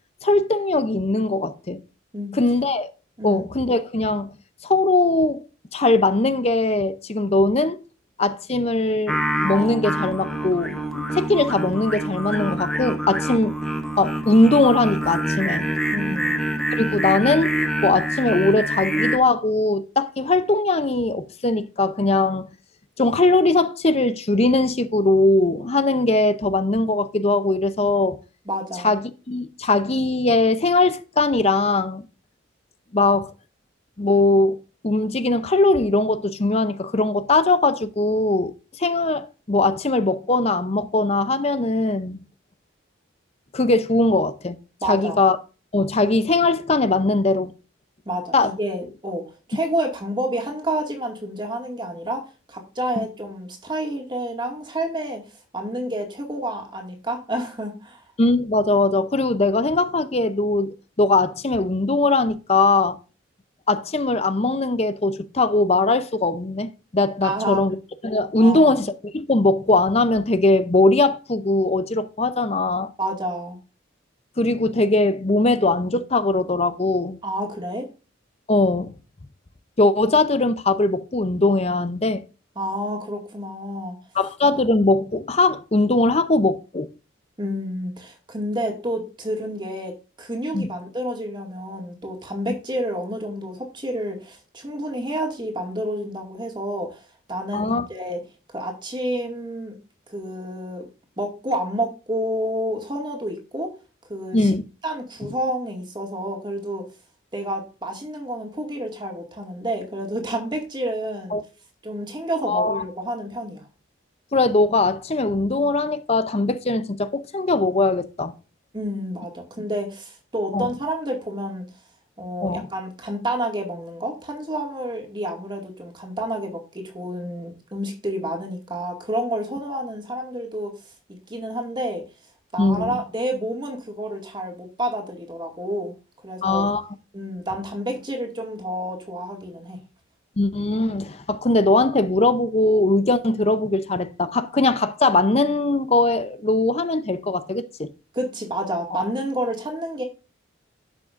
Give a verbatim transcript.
설득력이 있는 것 같아. 음, 근데, 어, 음, 근데 그냥 서로 잘 맞는 게 지금 너는 아침을 먹는 게 잘 맞고, 새끼를 다 먹는 게 잘 맞는 것 같고, 아침, 어, 운동을 하니까 아침에. 음, 그리고 나는 뭐 아침에 오래 자기도 하고 딱히 활동량이 없으니까 그냥 좀 칼로리 섭취를 줄이는 식으로 하는 게 더 맞는 것 같기도 하고 이래서 맞아. 자기, 자기의 생활 습관이랑 막 뭐 움직이는 칼로리 이런 것도 중요하니까 그런 거 따져가지고 생활, 뭐 아침을 먹거나 안 먹거나 하면은 그게 좋은 것 같아. 맞아. 자기가, 어, 자기 생활 습관에 맞는 대로. 맞아. 딱, 이게 어, 최고의 방법이 한 가지만 존재하는 게 아니라 각자의 좀 스타일이랑 삶에 맞는 게 최고가 아닐까? 음, 맞아, 맞아. 그리고 내가 생각하기에도 너가 아침에 운동을 하니까 아침을 안 먹는 게 더 좋다고 말할 수가 없네. 나, 아, 나처럼. 그냥 운동은 어, 진짜 무조건 먹고 안 하면 되게 머리 아프고 어지럽고 하잖아. 맞아. 그리고 되게 몸에도 안 좋다 그러더라고. 아, 그래? 어, 여자들은 밥을 먹고 운동해야 하는데, 아, 그렇구나. 남자들은 먹고, 하, 운동을 하고 먹고. 음, 근데 또 들은 게 근육이 음. 만들어지려면 또 단백질을 어느 정도 섭취를 충분히 해야지 만들어진다고 해서 나는 아, 이제 그 아침 그 먹고 안 먹고 선호도 있고 그 음, 식단 구성에 있어서 그래도 내가 맛있는 거는 포기를 잘 못하는데 그래도 단백질은 좀 챙겨서 어, 먹으려고 하는 편이야. 그래, 너가 아침에 운동을 하니까 단백질은 진짜 꼭 챙겨 먹어야겠다. 음, 맞아. 근데 또 어떤 어, 사람들 보면, 어, 어, 약간 간단하게 먹는 거? 탄수화물이 아무래도 좀 간단하게 먹기 좋은 음식들이 많으니까 그런 걸 선호하는 사람들도 있기는 한데, 음, 나라, 내 몸은 그거를 잘 못 받아들이더라고. 그래서, 아, 음, 난 단백질을 좀 더 좋아하기는 해. 음, 아, 근데 너한테 물어보고 의견 들어보길 잘했다. 각, 그냥 각자 맞는 거로 하면 될 것 같아, 그치? 그치, 맞아. 맞는 거를 찾는 게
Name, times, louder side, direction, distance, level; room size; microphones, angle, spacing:
voice 1, 0.2-1.8 2.3-2.9 3.2-4.3 4.6-5.4 5.7-7.8 8.2-10.8 11.1-13.5 14.0-15.7 16.8-17.5 17.8-22.4 23.0-28.2 28.8-32.1 32.9-33.3 34.0-34.6 34.8-42.2 43.5-44.6 44.9-45.4 45.7-47.5 48.3-48.5 53.0-53.1 58.2-63.0 63.7-67.8 68.0-72.9 74.4-77.2 78.5-78.9 79.8-82.2 84.1-86.9 90.5-90.7 97.5-97.9 104.3-104.6 111.3-111.4 112.5-112.8 114.3-118.3 120.5-120.7 122.4-122.7 132.6-133.0 136.4-136.9 140.4-147.9, left 2 dB, 30° left, 0.6 m, -20 dB
Singing, 9.1-19.2, right 1 dB, 5° left, 0.9 m, -26 dB
voice 2, 15.9-16.3 28.5-29.0 44.8-45.2 48.1-55.2 55.5-58.0 67.2-67.6 68.4-68.7 73.0-73.6 77.2-77.9 82.6-84.0 87.4-98.2 98.5-99.8 100.1-100.9 101.2-103.7 104.1-104.6 104.8-106.9 107.3-111.4 111.8-113.7 118.7-121.7 122.2-130.7 131.1-132.0 132.5-135.9 136.2-136.7 137.1-139.8 148.1-150.0, right 1 dB, 25° right, 2.1 m, -29 dB
11.0 x 7.5 x 2.5 m
head